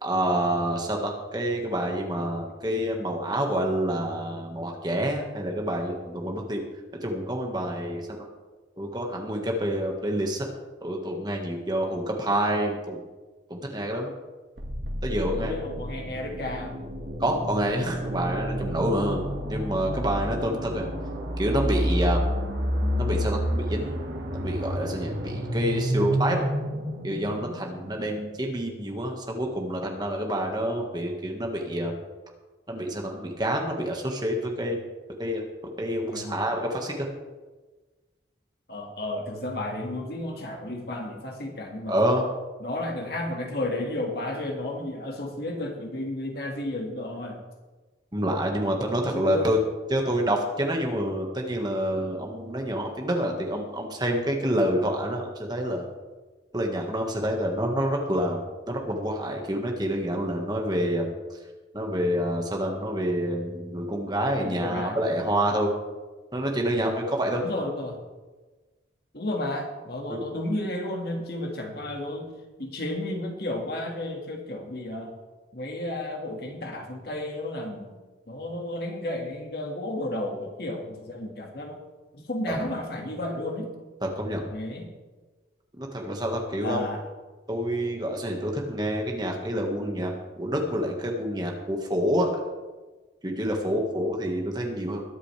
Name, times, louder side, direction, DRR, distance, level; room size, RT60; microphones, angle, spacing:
voice 1, 0.0-6.6 7.0-8.3 8.8-10.5 10.8-13.0 13.5-14.1 15.0-15.5 17.2-19.2 19.5-20.9 21.4-22.2 23.0-26.4 27.0-32.0 32.7-34.8 35.2-35.4 35.8-37.1 41.9-42.2 48.1-49.6 49.9-55.9 56.5-58.4 58.7-61.1 61.7-65.7 66.3-67.4 70.1-70.2 82.5-82.6 84.0-84.5 85.8-86.8 87.5-92.3 93.2-95.0, equal, 20° right, 1 dB, 1.7 m, -27 dB
sound 1, 14.6-28.3, equal, 75° right, 2.0 m, -30 dB
voice 2, 15.4-16.8 36.1-36.4 38.7-42.2 42.6-47.4 49.1-49.5 64.4-65.0 67.3-68.0 69.1-72.3 72.6-75.1 75.5-78.0 78.3-81.8 82.1-83.8 84.5-84.9 86.6-87.0, left 1 dB, 55° left, 1 dB, 2.0 m, -32 dB
21.5 x 8.9 x 3.4 m, 1.3 s
head